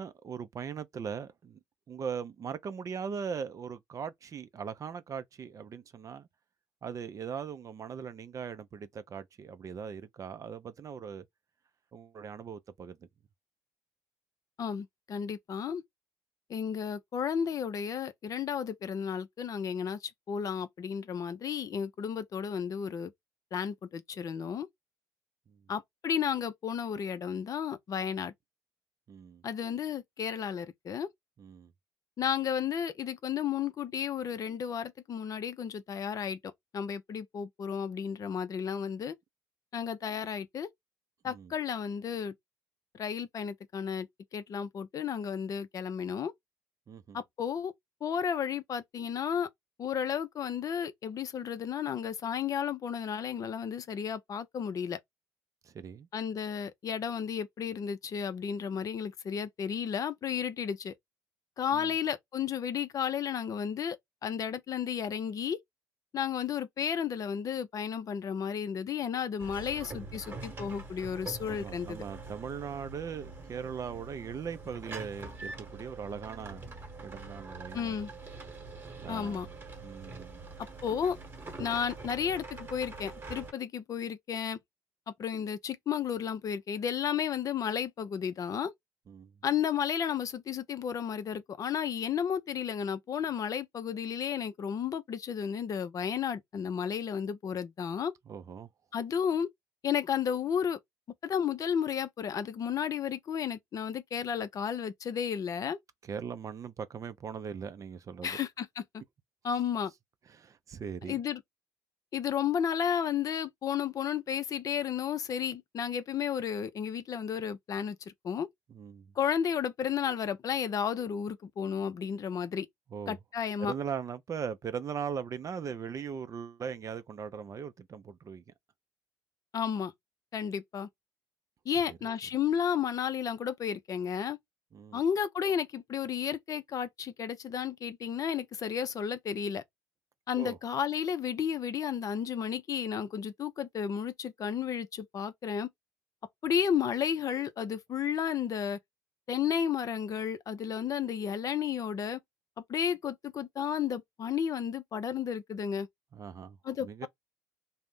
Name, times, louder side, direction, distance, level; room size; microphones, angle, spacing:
voice 1, 0.0-1.6 1.9-6.3 6.8-11.3 11.9-13.1 25.5-25.6 29.1-29.4 31.4-31.7 41.2-41.5 46.9-47.2 55.6-56.1 61.7-61.9 71.4-78.1 78.9-79.4 79.8-80.5 89.1-89.3 98.3-98.7 106.0-108.4 110.3-111.2 118.7-119.1 122.9-123.2 123.6-128.4 131.9-132.0 134.7-135.0 140.4-140.6 156.1-157.1, right 7 dB, 40° right, 0.4 m, -40 dB
voice 2, 14.6-15.8 16.5-23.1 23.5-24.7 25.7-28.3 29.4-31.1 32.2-39.2 39.7-40.7 41.2-42.3 42.9-44.1 44.3-46.3 47.1-47.7 48.0-49.5 49.8-55.0 56.1-60.9 61.6-64.0 64.2-65.6 66.1-72.0 77.7-78.1 79.1-79.5 80.8-81.2 81.6-84.6 85.2-88.7 89.4-98.1 98.9-99.5 99.8-100.8 101.2-105.8 108.2-108.8 109.4-109.9 111.1-111.4 112.1-118.5 119.2-122.7 123.1-123.7 129.5-129.9 130.3-130.9 131.7-134.4 134.9-139.6 140.3-145.7 146.4-148.8 149.3-152.2 152.7-155.9 156.6-157.1, left 8 dB, 45° left, 0.4 m, -33 dB
sound 1, 69.4-83.5, right 3 dB, 25° right, 1.1 m, -44 dB
2.5 x 2.0 x 3.5 m
hypercardioid pair, 55°, 8 cm